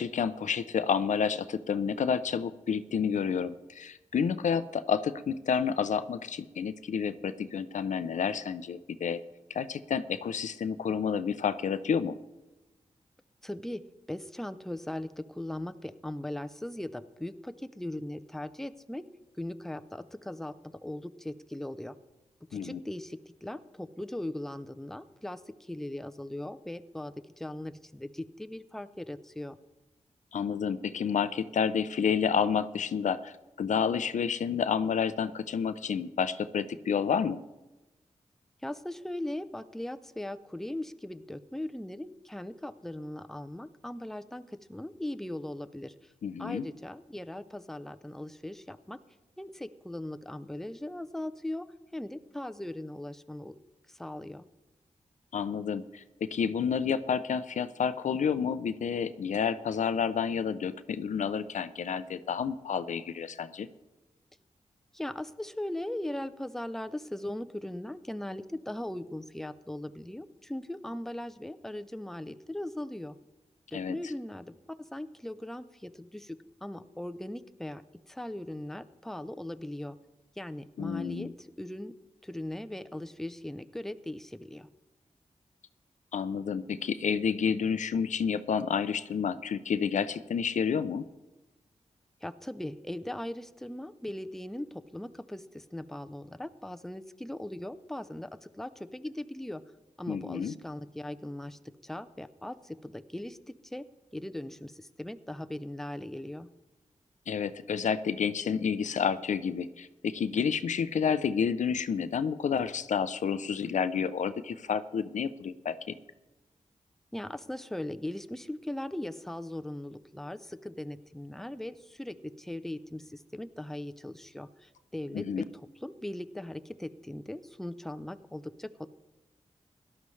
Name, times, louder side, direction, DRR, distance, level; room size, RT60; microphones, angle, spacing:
voice 1, 0.0-9.2 9.5-12.1 22.5-22.8 30.3-37.4 46.2-46.7 55.3-63.7 73.7-74.0 80.8-81.3 86.1-91.0 100.1-100.5 107.3-116.0 125.1-125.4, left 7 dB, 80° left, 13 dB, 0.5 m, -30 dB
voice 2, 13.4-13.8 14.1-19.0 19.4-22.0 22.5-29.6 38.6-46.1 46.4-49.0 49.4-51.7 51.9-53.6 53.9-54.4 64.9-73.2 73.7-74.5 74.8-77.8 78.1-80.0 80.4-81.9 82.2-84.7 92.2-99.6 100.0-103.8 104.1-106.5 117.1-128.9, left 1 dB, 5° left, 11 dB, 0.6 m, -39 dB
17.5 x 12.0 x 3.2 m, 1.0 s
wide cardioid pair, 75°, 12 cm